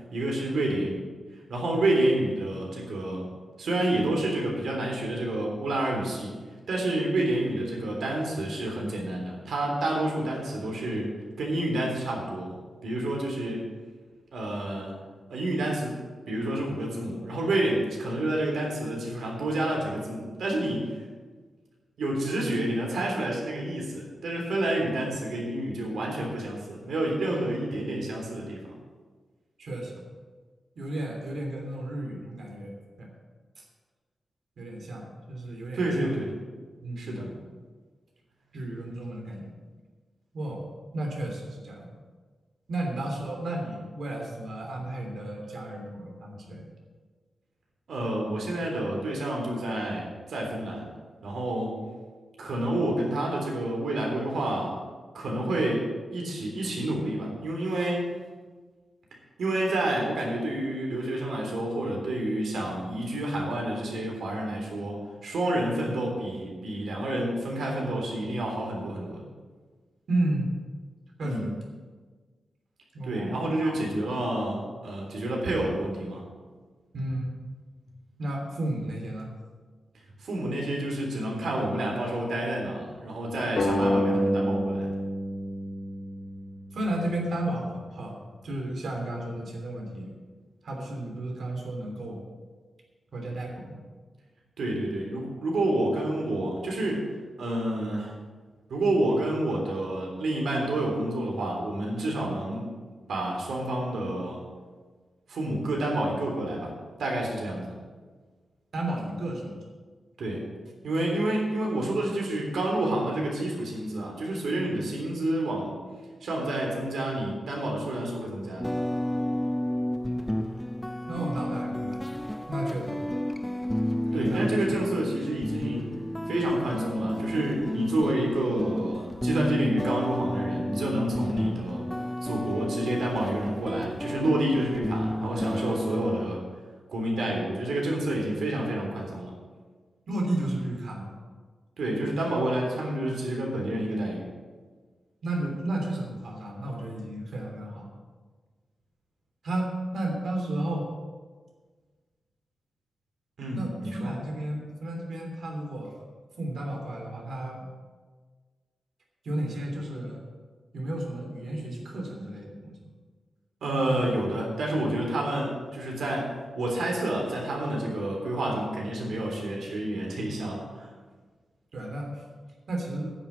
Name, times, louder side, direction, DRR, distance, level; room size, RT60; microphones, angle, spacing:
voice 1, 0.1-1.1 1.5-3.3 3.6-6.3 6.7-11.1 11.4-12.6 12.8-13.6 14.3-14.9 15.3-16.0 16.3-21.0 22.0-28.6 35.7-36.3 37.0-37.3 47.9-50.8 51.2-51.8 52.4-54.7 55.1-58.0 59.4-69.3 71.2-71.5 73.0-76.2 80.2-84.9 94.6-97.1 97.4-98.1 98.7-102.7 103.1-104.4 105.3-106.7 107.0-107.8 110.2-110.4 110.8-115.8 116.2-118.7 124.1-125.9 126.3-131.9 132.2-136.4 136.9-139.3 141.8-144.3 153.4-154.1 163.6-170.9, right 1 dB, 90° right, -1 dB, 3.5 m, -29 dB
voice 2, 29.6-30.0 30.7-32.7 33.0-33.1 33.6-33.7 34.6-36.1 36.8-37.4 38.5-39.5 40.3-40.6 40.9-41.9 42.7-46.7 70.1-70.5 71.2-71.5 72.9-73.4 73.6-74.2 76.9-77.3 78.2-79.3 86.7-88.2 88.4-90.2 90.6-92.2 93.1-93.8 108.7-109.6 121.1-122.2 122.5-123.1 124.1-124.6 140.1-141.2 145.2-147.9 149.4-150.9 153.5-156.0 156.4-157.7 159.2-160.2 160.7-162.9 163.7-164.0 171.7-172.2 172.7-173.1, right 1 dB, 65° right, 1 dB, 3.0 m, -33 dB
sound 1, 83.6-86.8, equal, 75° left, 3.4 m, -28 dB
sound 2, 118.6-136.3, left 1 dB, 5° left, 0.3 m, -31 dB
10.0 x 7.2 x 8.6 m, 1.4 s
wide cardioid pair, 155°, 0 cm